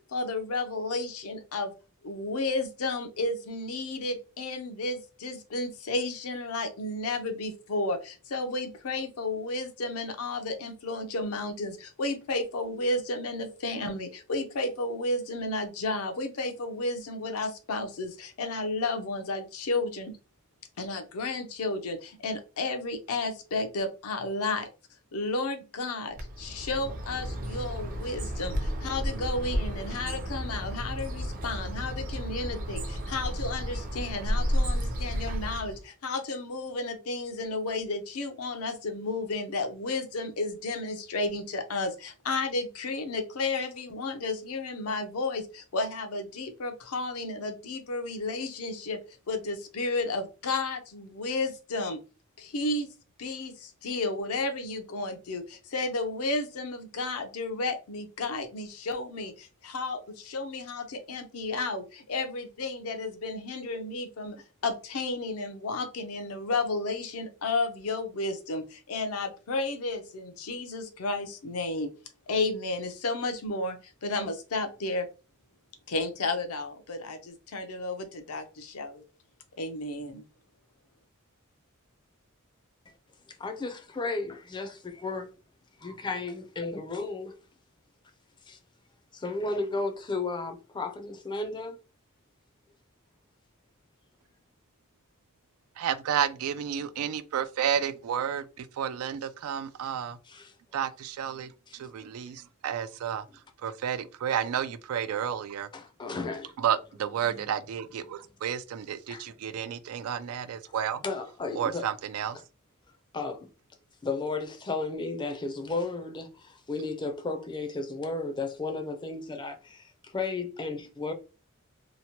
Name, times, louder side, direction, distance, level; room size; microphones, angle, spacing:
voice 1, 0.1-1.7 2.0-20.2 20.8-24.7 25.1-49.0 49.3-52.0 52.4-52.9 53.2-71.9 72.3-75.1 75.9-79.0 79.6-80.2, left 2 dB, 85° left, 0.6 m, -32 dB
Bird, 26.1-35.9, equal, 40° right, 0.6 m, -32 dB
voice 2, 83.4-85.3 85.8-87.3 88.5-88.6 89.1-91.8 100.3-100.5 101.7-101.8 105.7-106.5 107.2-107.5 109.1-109.2 111.0-111.8 113.1-113.5 114.0-121.1, left 3 dB, 20° left, 0.4 m, -34 dB
voice 3, 95.8-100.2 100.7-103.3 103.6-105.7 106.6-111.0 111.6-112.4, right 9 dB, 90° right, 0.3 m, -31 dB
2.9 x 2.1 x 2.8 m
head